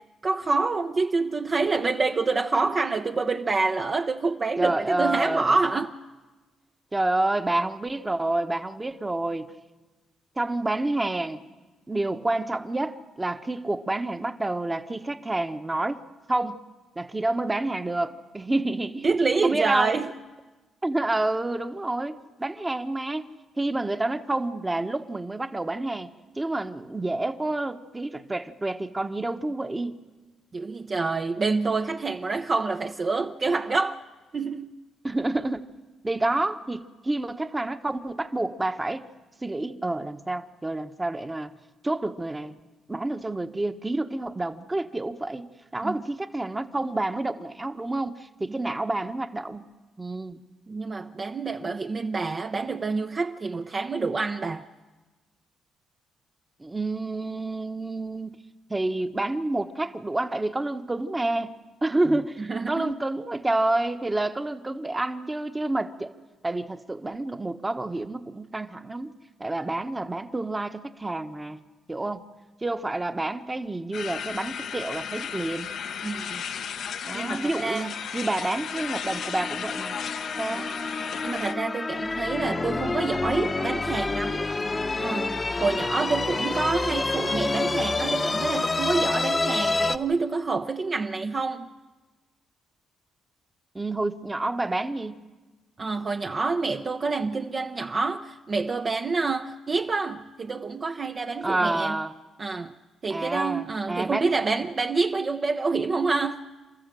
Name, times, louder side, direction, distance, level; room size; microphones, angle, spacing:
voice 1, 0.2-6.0 19.0-20.1 30.5-34.0 34.3-34.7 45.8-46.0 50.7-54.6 62.4-63.0 76.0-76.4 77.1-77.9 80.5-80.8 81.2-84.5 85.0-91.7 95.8-102.0 102.4-102.7 103.0-106.4, right 4 dB, 35° right, 0.7 m, -27 dB
voice 2, 4.6-5.6 6.9-9.5 10.4-11.4 11.9-16.0 16.3-16.6 17.0-19.1 19.4-20.0 20.8-26.1 26.4-30.0 35.0-35.8 36.0-39.0 39.4-41.5 41.8-42.6 42.9-49.6 50.0-50.4 56.6-58.4 58.7-66.1 66.4-69.1 69.4-71.6 71.9-72.2 72.6-75.7 77.0-80.0 80.4-80.7 93.7-95.2 101.4-102.1 103.1-104.3, right 2 dB, 15° right, 1.1 m, -29 dB
sound 1, 73.9-81.5, left 7 dB, 65° left, 0.9 m, -34 dB
sound 2, 78.7-90.0, left 3 dB, 25° left, 1.0 m, -28 dB
28.5 x 13.5 x 7.6 m
cardioid pair, 90°, 0 cm